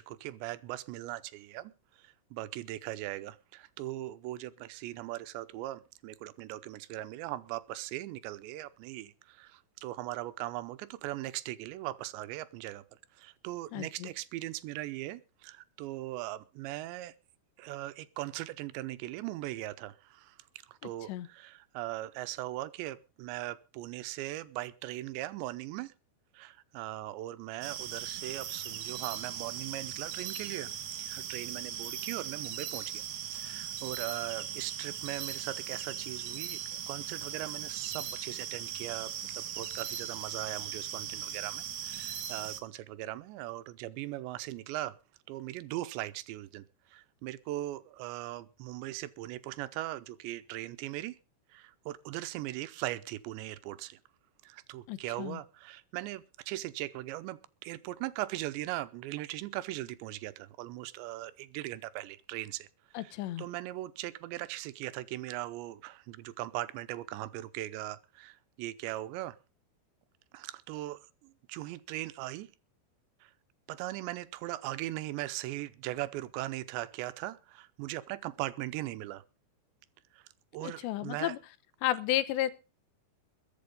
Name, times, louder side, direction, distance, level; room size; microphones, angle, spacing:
voice 1, 0.0-1.7 2.0-12.8 13.1-17.1 17.6-20.4 20.7-25.9 26.3-33.0 33.3-36.6 36.9-44.9 45.3-46.6 46.9-51.2 51.5-54.0 54.4-62.7 62.9-69.4 70.3-72.5 73.2-73.3 73.7-79.2 80.1-80.2 80.5-81.4, right 16 dB, 85° right, 3.1 m, -39 dB
voice 2, 13.7-14.1 21.1-21.3 54.9-55.4 62.9-63.4 80.6-81.4 81.8-82.5, left 13 dB, 80° left, 3.1 m, -32 dB
sound 1, 27.6-42.6, right 9 dB, 60° right, 2.2 m, -39 dB
21.5 x 7.7 x 5.3 m
omnidirectional pair, 5.0 m